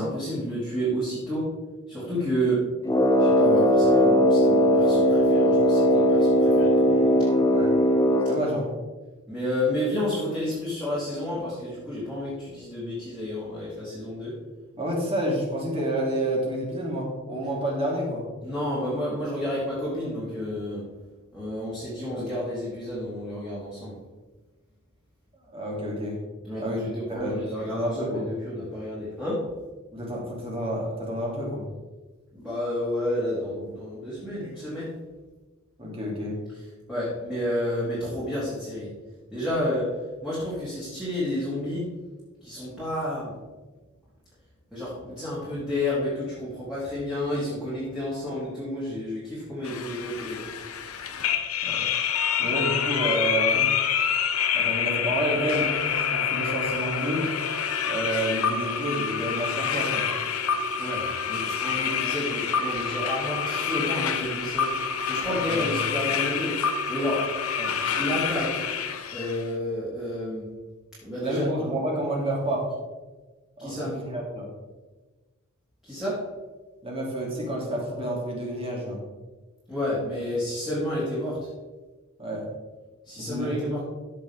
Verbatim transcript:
C'est impossible de le tuer aussitôt, surtout que, je sais pas, moi, forcément, c'était mon perso préféré, je pense que c'était le perso préféré de tout le monde. C'est dommage, hein. Mais, euh, mais viens, on se focalise plus sur la saison un parce que du coup, j'ai pas envie que tu dises de bêtises avec, avec la saison deux. En fait, c'est ça, je pensais que t'allais regarder euh, tous les épisodes, moi. Au moins pas le dernier, quoi. Non, bah, moi, moi je regarde avec ma copine, donc euh, euh, on s'est dit on se garde les épisodes, on les regarde ensemble. Ah, ok, ok. Ouais, Ah quand oui, j'étais au courant, on euh, les a regardés ensemble, mais depuis on n'a pas regardé. Hein? t'attends- t'attendras t'attendras un peu, quoi. Bah euh, ouais, là dans, dans deux semaines, une semaine. Ok, ok. Ouais, mais, euh, mais trop bien cette série. Déjà, euh, moi je trouve que c'est stylé des zombies qui sont pas. Genre, tu sais, un peu d'herbe et tout, tu comprends pas très bien, ils sont connectés ensemble et tout. Moi j'ai- je kiffe comment ils ont Mais là, du coup, euh, attends, on avait parlé, le même, on finit sur la saison deux. Euh, du coup, il y a de la sortir, quoi. Ouais, un épisode, je trouve déjà vraiment tout le temps avec l'épisode. Je crois que d'ailleurs, il est super bien noté. Mais genre, il attaque. Euh, euh, bah Là, déjà, je comprends pas comment elle meurt pas. qui Alors, ça? c'est incroyable, là. Qui ça? La meuf, euh, tu sais, quand elle se fait attraper entre les deux grillages, là. Ouais, mais si seulement elle était morte. Ouais. Si seulement elle était morte.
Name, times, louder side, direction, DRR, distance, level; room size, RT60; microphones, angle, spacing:
voice 1, 0.0-1.5 1.9-2.6 3.2-7.1 9.3-14.4 18.4-20.9 21.3-24.0 26.4-29.5 32.3-35.0 36.9-38.9 39.3-41.9 42.4-43.4 44.7-50.5 60.8-67.4 68.0-68.6 69.1-70.5 71.0-71.7 73.6-73.9 75.8-76.3 79.7-81.5 83.0-83.8, left 1 dB, ahead, -11 dB, 3.2 m, -30 dB
Brass instrument, 2.8-8.4, equal, 15° left, 0.7 m, -19 dB
voice 2, 8.3-8.7 14.7-18.2 22.1-22.3 25.5-26.2 26.6-28.3 29.9-31.7 35.8-36.4 51.7-51.8 52.4-53.7 54.5-57.3 57.8-60.0 65.3-65.7 67.6-67.7 71.2-72.6 73.6-74.5 76.8-79.0 82.2-82.4 83.2-83.8, right 1 dB, 25° right, -3 dB, 2.9 m, -29 dB
sound 1, 49.6-69.4, left 7 dB, 75° left, 0.9 m, -27 dB
14.5 x 6.6 x 3.6 m, 1.3 s
head